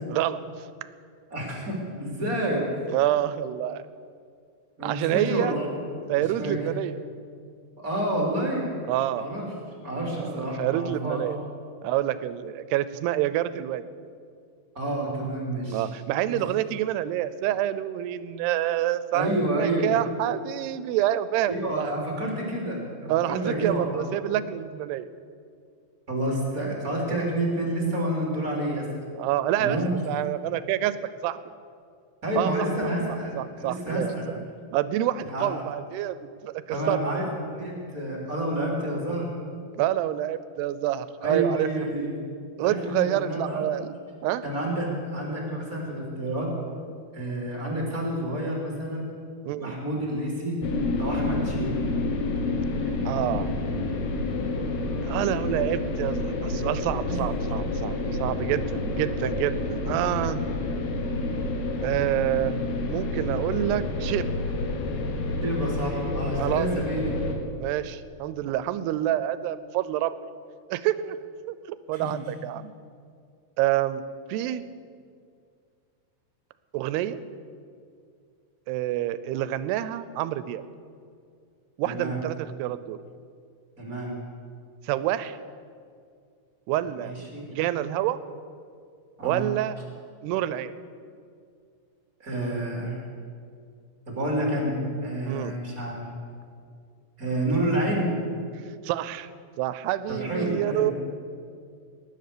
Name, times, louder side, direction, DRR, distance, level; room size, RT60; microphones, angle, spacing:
voice 1, 0.1-0.4 2.9-3.8 4.8-5.6 6.1-7.0 8.9-9.3 10.2-11.4 11.8-13.8 15.6-21.9 23.1-25.1 29.2-31.0 31.2-31.4 32.4-32.5 33.4-34.4 34.7-36.2 36.4-37.3 39.7-41.7 42.6-44.0 44.2-44.4 49.5-49.8 53.0-53.5 55.0-60.4 61.8-62.6 62.9-64.3 66.3-66.7 67.6-70.1 70.7-71.2 71.5-71.6 71.9-72.7 73.6-74.0 74.3-74.6 76.7-77.2 78.7-80.6 81.8-83.0 84.8-85.4 86.7-87.1 87.5-88.2 89.2-89.8 90.2-90.7 95.3-95.6 98.8-99.3 99.6-100.9, right 13 dB, 90° right, 14 dB, 2.7 m, -27 dB
voice 2, 1.3-2.9 4.8-5.8 6.1-6.6 7.8-8.7 9.1-9.5 9.8-11.2 14.7-15.9 16.3-16.4 19.1-19.9 21.5-24.0 26.1-29.1 29.6-29.9 32.2-34.3 35.3-35.5 36.7-39.3 41.2-42.1 42.6-43.6 44.4-46.5 47.1-49.1 49.6-50.6 51.0-51.8 57.1-57.2 65.4-67.1 71.9-72.1 81.8-82.2 83.8-84.1 86.9-87.5 89.2-89.5 92.2-93.0 94.1-96.0 97.2-98.1 100.1-100.9, right 1 dB, 25° right, -2 dB, 3.0 m, -29 dB
sound 1, 50.6-67.4, left 2 dB, 75° left, 3.4 m, -29 dB
19.0 x 10.5 x 6.8 m, 2.3 s
omnidirectional pair, 4.6 m